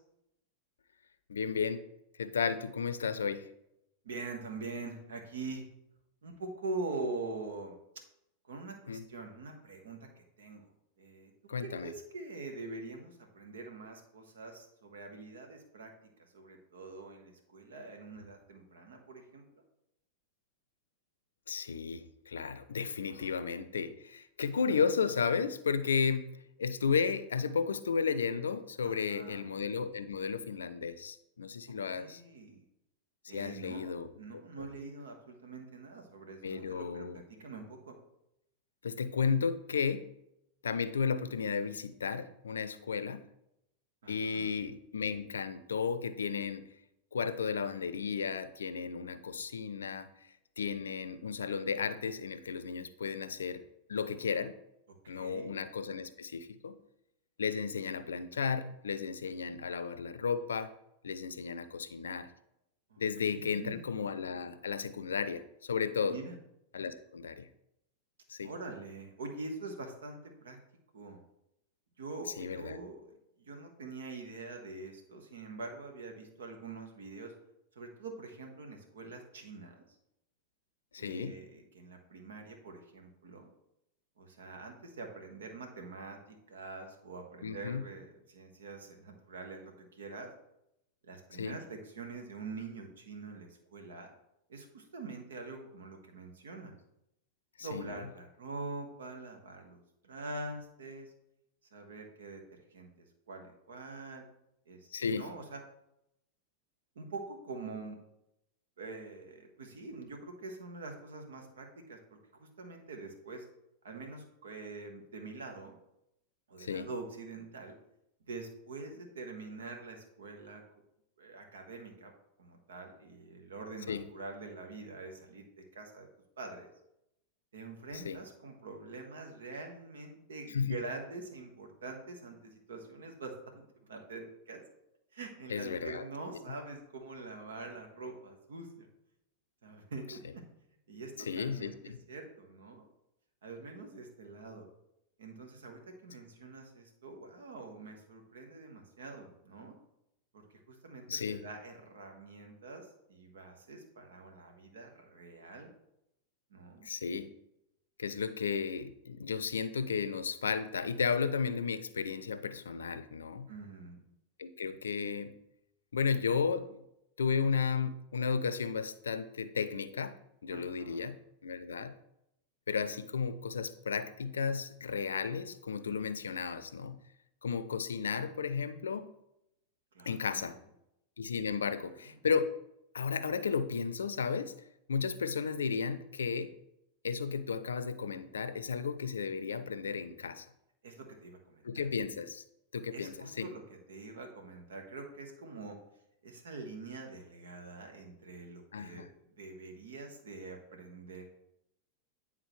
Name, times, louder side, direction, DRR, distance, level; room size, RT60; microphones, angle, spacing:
voice 1, 1.3-1.8 2.2-3.5 8.9-9.0 11.5-11.9 21.5-32.2 33.2-34.1 34.6-34.7 36.4-37.2 38.8-40.1 40.6-43.2 44.1-46.7 47.1-50.1 50.6-53.6 53.9-54.6 55.1-56.8 57.4-60.7 61.0-62.3 63.0-66.2 66.7-67.5 68.3-68.5 72.4-72.8 80.9-81.4 87.4-87.8 91.3-91.6 97.6-97.9 104.9-105.3 116.6-116.9 123.9-124.1 127.9-128.2 130.5-130.8 135.5-136.0 141.2-142.0 151.1-151.4 156.8-157.3 158.0-163.5 164.4-165.3 165.9-166.8 167.2-170.2 170.4-171.1 171.4-171.9 172.7-177.0 177.4-179.1 180.1-180.6 181.2-182.5 182.9-184.5 184.9-186.5 187.0-190.5 191.6-192.4 192.7-193.5 198.7-199.1, left 6 dB, 85° left, 12 dB, 0.4 m, -33 dB
voice 2, 4.0-5.6 6.2-7.8 8.5-10.7 11.0-11.3 11.6-15.9 16.2-19.5 28.8-29.5 31.8-32.6 33.3-38.0 44.0-44.5 55.0-55.5 62.9-63.0 63.3-63.8 66.0-66.4 68.4-70.6 70.9-71.2 72.0-73.1 73.4-77.3 77.7-79.9 81.0-83.5 84.2-90.3 91.0-94.1 94.5-96.7 97.6-101.1 101.7-104.3 104.7-105.6 106.9-108.0 108.8-113.4 113.8-115.8 116.5-117.8 118.3-120.6 121.2-122.1 122.4-126.1 126.4-126.7 127.5-134.6 135.1-138.9 139.6-140.4 140.9-141.8 142.1-142.9 143.4-144.7 145.2-149.7 150.3-155.7 156.5-156.9 163.5-164.1 170.5-171.1 179.9-180.6 182.0-182.1 190.8-191.8 192.9-195.8 196.2-201.3, right 3 dB, 80° right, 4 dB, 1.3 m, -45 dB
9.8 x 3.8 x 3.2 m, 0.82 s
hypercardioid pair, 95°, 0 cm